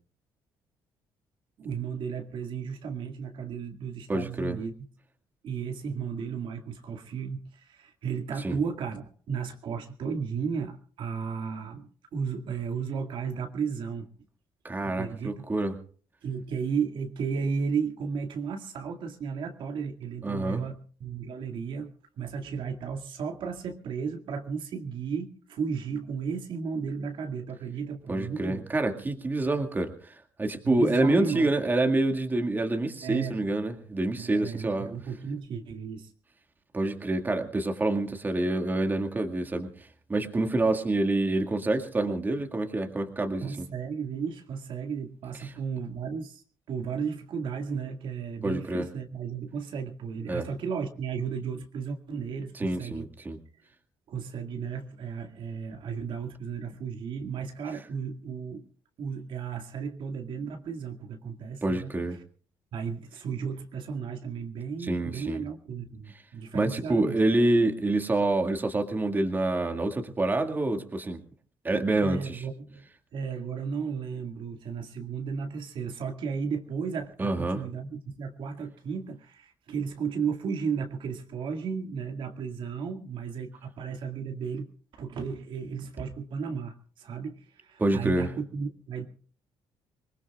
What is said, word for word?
O irmão dele é preso injustamente na cadeia dos Pode Estados crer. Unidos. E esse irmão dele, o Michael Scofield, ele Sim. tatua, cara, nas costas todinha a, os, é, os locais da prisão. Caraca, que Acredita? loucura. Que, que aí, que aí ele comete um assalto assim aleatório. Ele, ele entra numa Aham. joa- numa galeria, começa a atirar e tal, só para ser preso, para conseguir fugir com esse irmão dele da cadeia. Tu acredita, pô? Pode Muito crer. louco. Cara, que, que bizarro, cara. Aí, tipo, ela é meio Bizarro antiga, demais. né? Ela é meio de dois mil, ela é dois mil e seis, se não me É, engano, né? dois mil e seis, assim, sei é, é lá. um pouquinho antigo isso. Pode crer. Cara, o pessoal fala muito dessa série aí, eu, eu ainda nunca vi, sabe? Mas, tipo, no final, assim, ele, ele consegue soltar o irmão dele? Como é que é? Como é que acaba isso, assim? Consegue, vixe, consegue. Ele passa por vários, por várias dificuldades, né? Que é bem Pode crer. difícil, né? Mas ele consegue, pô. Ele, é só É. que, lógico, tem a ajuda de outros prisioneiros, Sim, sim, consegue, sim. consegue, né? é, é, ajudar outros prisioneiros a fugir. Mas, cara, o, o, o- é, a série toda é dentro da prisão, porque acontece, Pode né? crer. Aí surge outros personagens também, bem, Sim, bem legal, sim. tudo, assim. Mas, Diferente da tipo, outra. ele, ele só, ele só solta o irmão dele na, na última temporada ou, tipo assim, é bem É, antes? agora, é, agora eu não lembro se é na segunda e na terceira. Só que aí depois a, a Aham. continuidade, não sei se é a quarta ou quinta, que eles continuam fugindo, né? Porque eles fogem, né, da prisão, mas aí aparece a vida dele, porque e- eles fogem para o Panamá, sabe? Pode Aí, tá, crer. continu- aí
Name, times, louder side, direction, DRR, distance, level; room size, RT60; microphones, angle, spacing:
voice 1, 1.6-4.9 5.4-14.1 14.8-15.4 16.2-21.9 22.2-28.6 30.6-31.5 33.0-33.4 34.2-36.1 43.4-46.4 46.7-53.1 54.1-58.7 59.0-61.9 62.7-67.2 72.0-72.8 73.1-84.7 85.0-89.0, right 6 dB, 60° right, 5 dB, 2.1 m, -34 dB
voice 2, 4.1-4.6 8.4-8.6 14.6-15.7 20.2-20.6 28.1-34.9 36.7-43.6 45.4-45.5 48.4-48.9 50.3-50.5 52.5-53.4 61.6-62.2 64.8-65.4 66.5-71.2 71.6-72.5 77.2-77.6 87.8-88.3, right 2 dB, 20° right, 5 dB, 2.1 m, -27 dB
26.0 x 20.0 x 2.4 m, 0.42 s
cardioid pair, 110°, 9 cm